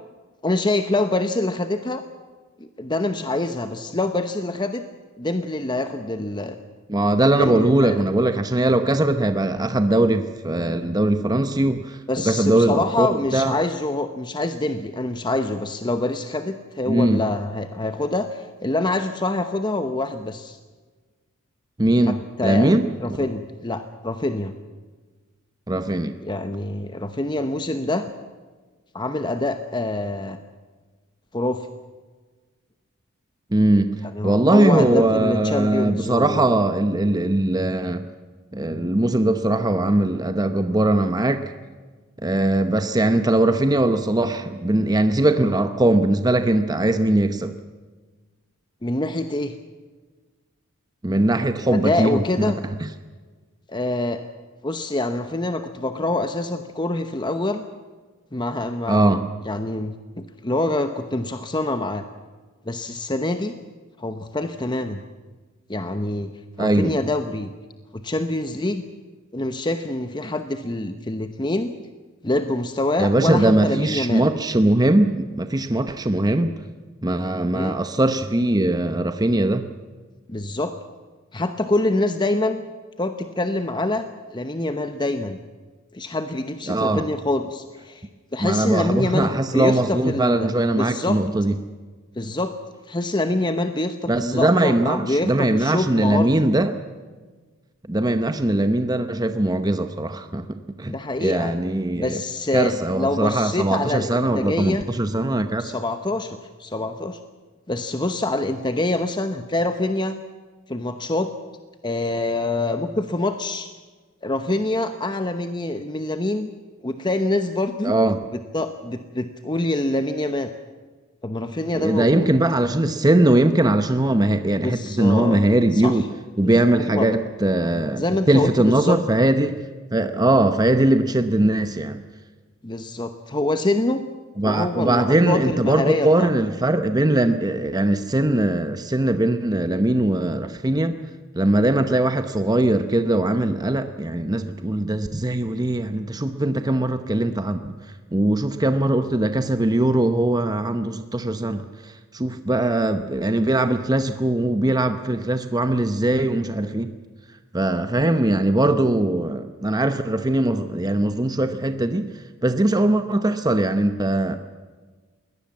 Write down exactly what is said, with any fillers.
انا شايف لو باريس اللي خدتها ده انا مش عايزها، بس لو باريس اللي خدت ديمبلي اللي هياخد ال ما ده اللي انا دوري بقوله لك، ما انا بقول لك عشان هي لو كسبت هيبقى اخد دوري في الدوري الفرنسي و- وكسب بس دوري بصراحة الابطال مش بتاع. عايزه، مش عايز ديمبلي، انا مش عايزه، بس لو باريس خدت هو اللي امم هي- هياخدها. اللي انا عايزه بصراحة هياخدها هو واحد بس، مين؟ حتى يعني لامين؟ رافين لا رافينيا. رافيني. يعني رافينيا الموسم ده عامل اداء آه خرافي. امم يعني هو والله هو هو هداف التشامبيونز و بصراحة ال ال ال الموسم ده بصراحة هو عامل أداء جبار، أنا معاك. آه، بس يعني أنت لو رافينيا ولا صلاح بن يعني سيبك من الأرقام، بالنسبة لك أنت عايز مين يكسب؟ من ناحية ايه؟ من ناحية حبك اداء ليهم. وكده. آه بص يعني رافينيا انا كنت بكرهه اساسا كره في الاول، مع مع اه. يعني اللي هو كنت مشخصنة معاه. بس السنة دي هو مختلف تماما. يعني ايوه. رافينيا دوري وتشامبيونز ليج، انا مش شايف ان في حد في ال... في الاتنين لعب يا بمستواه، باشا ولا ده حتى لامين مفيش يامال. ماتش مهم، مفيش ماتش مهم ما مم. ما أثرش فيه آه، رافينيا ده. بالظبط. حتى كل الناس دايما تقعد تتكلم على لامين يامال دايما، مفيش حد بيجيب سيرة اه. رافينيا خالص. ما انا بحس ان لامين بقى يامال حاسس ان هو بيخطف مظلوم فعلا ال... شويه، انا معاك في النقطه بالظبط. دي. بالظبط تحس لامين يامال بيخطف بس ده ما اللقطة او يمنعش، ده ما بيخطف يمنعش الشوط ان بمهارته. لامين ده ده ما يمنعش ان لامين ده انا شايفه معجزه بصراحه. ده حقيقة. يعني بس كارثه هو لو بصراحه، بصيت على سبعتاشر سنه ولا الإنتاجية، تمنتاشر سنه كارثه. سبعتاشر سبعتاشر. بس بص على الإنتاجية مثلا هتلاقي رافينيا في الماتشات، آه ممكن في ماتش رافينيا أعلى من ي- من لامين، وتلاقي الناس برضو اه. بت... بت... بتقول يا لامين يامال. طب ما رافينيا ده ده موجود. يمكن بقى علشان السن، ويمكن علشان هو مها... يعني حته ان هو بالظبط. مهاري دي و... صح. وبيعمل هو حاجات آه، زي ما انت تلفت قلت النظر، بالظبط. فهي دي ف... اه فهي دي اللي بتشد الناس يعني. بالظبط هو سنه، وبع- وهو وبعدين اللقطات انت برضو المهارية قارن بتاعته. الفرق بين لم... يعني السن السن بين لامين ورافينيا. لما دايما تلاقي واحد صغير كده وعامل قلق، يعني الناس بتقول ده ازاي وليه، يعني انت شوف انت كام مرة اتكلمت عنه، وشوف كام مرة قلت ده كسب اليورو وهو عنده ستاشر سنة. شوف بقى يعني بيلعب الكلاسيكو، وبيلعب في الكلاسيكو عامل ازاي ومش عارف ايه. ف- فاهم يعني برضو. انا عارف ان رافينيا مظ... يعني مظلوم شوية في الحتة دي، بس دي مش اول مرة تحصل يعني. انت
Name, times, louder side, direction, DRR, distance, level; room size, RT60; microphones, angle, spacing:
voice 1, 0.4-2.0 2.6-4.8 5.2-6.6 7.4-8.0 12.1-20.6 22.1-24.5 26.2-28.1 28.9-30.4 31.3-31.7 34.1-36.5 48.8-49.5 51.7-52.6 53.7-54.2 54.6-57.6 58.3-62.0 62.7-63.5 64.0-65.0 65.7-66.3 66.6-67.5 67.9-68.8 69.3-71.7 72.2-74.3 77.5-77.8 80.3-80.7 81.3-82.6 83.0-84.1 84.3-85.4 85.9-91.2 92.2-92.5 92.9-96.3 100.9-101.5 101.9-104.8 105.6-107.2 107.7-110.2 110.7-111.3 111.8-113.7 114.2-116.5 116.8-117.9 118.5-120.5 121.2-122.3 124.6-125.4 125.7-126.1 126.4-127.1 128.0-129.0 132.6-134.0 134.4-136.3, left 2 dB, 20° left, 8 dB, 0.9 m, -25 dB
voice 2, 6.9-12.0 12.2-13.5 16.9-17.2 21.8-22.9 25.7-26.2 33.5-33.9 34.2-38.1 38.5-41.4 42.2-47.5 51.0-52.5 58.9-59.2 66.6-66.9 73.0-76.5 77.0-79.6 86.7-87.0 88.4-91.5 94.1-96.7 97.9-100.9 101.2-102.2 102.5-105.7 117.8-118.2 121.7-126.1 126.4-129.6 129.9-132.0 134.4-141.0 141.4-147.7 148.1-151.6 152.1-156.9 157.5-162.1 162.4-164.4, right 1 dB, 20° right, 8 dB, 0.9 m, -20 dB
22.0 x 18.0 x 7.3 m, 1.4 s
head